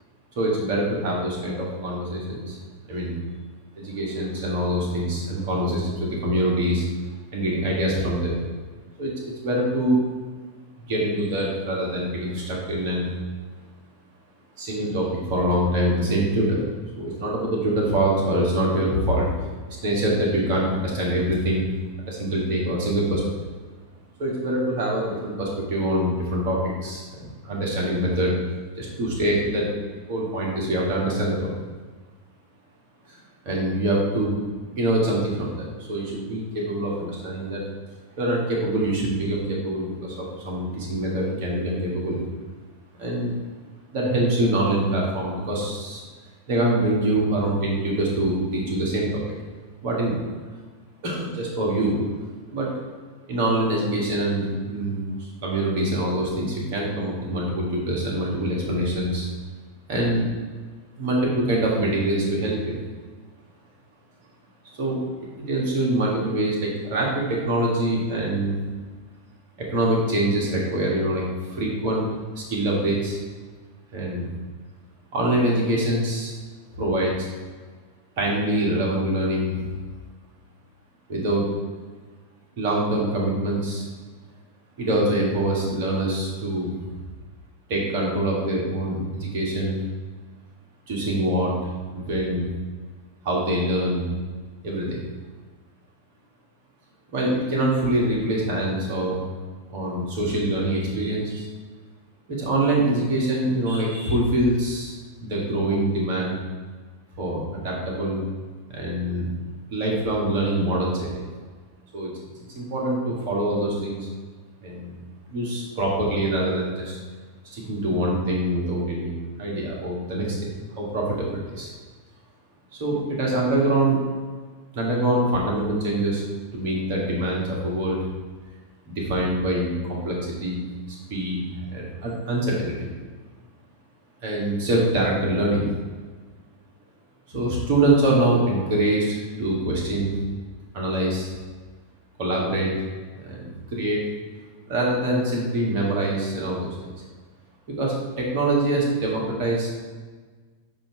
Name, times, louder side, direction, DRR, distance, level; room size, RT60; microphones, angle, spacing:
voice 1, 0.4-2.6 2.9-3.2 3.8-6.9 7.3-8.5 9.0-9.1 9.4-10.0 10.8-13.1 14.6-16.7 17.0-19.3 19.7-21.6 22.1-23.2 24.2-27.0 27.4-28.3 28.8-29.7 30.1-31.5 33.1-33.2 33.5-34.4 34.8-37.6 38.2-42.2 43.0-43.3 43.9-46.0 46.5-49.2 49.8-50.2 51.0-52.0 52.5-52.7 53.3-59.3 59.9-60.2 61.0-62.8 64.7-65.0 65.4-68.5 69.6-72.0 72.4-73.2 73.9-74.3 75.1-76.3 76.8-77.3 78.2-79.5 81.1-81.5 82.6-83.9 84.8-86.7 87.7-89.8 90.9-91.5 91.9-92.5 93.2-94.0 94.6-95.0 97.1-99.3 99.7-101.5 102.3-104.9 105.2-106.4 107.2-108.2 108.7-109.3 109.7-111.1 111.9-112.1 112.5-114.1 114.6-114.9 115.3-117.0 117.5-121.7 122.7-124.0 124.7-126.2 126.5-128.0 128.9-130.7 131.1-131.4 131.7-132.8 134.2-135.7 137.3-140.1 140.7-141.3 142.2-142.7 143.2-144.0 144.7-146.8 147.8-149.7, right 1 dB, 45° right, -3 dB, 1.8 m, -24 dB
7.4 x 2.9 x 4.6 m, 1.4 s
figure-of-eight pair, 90°, 0 cm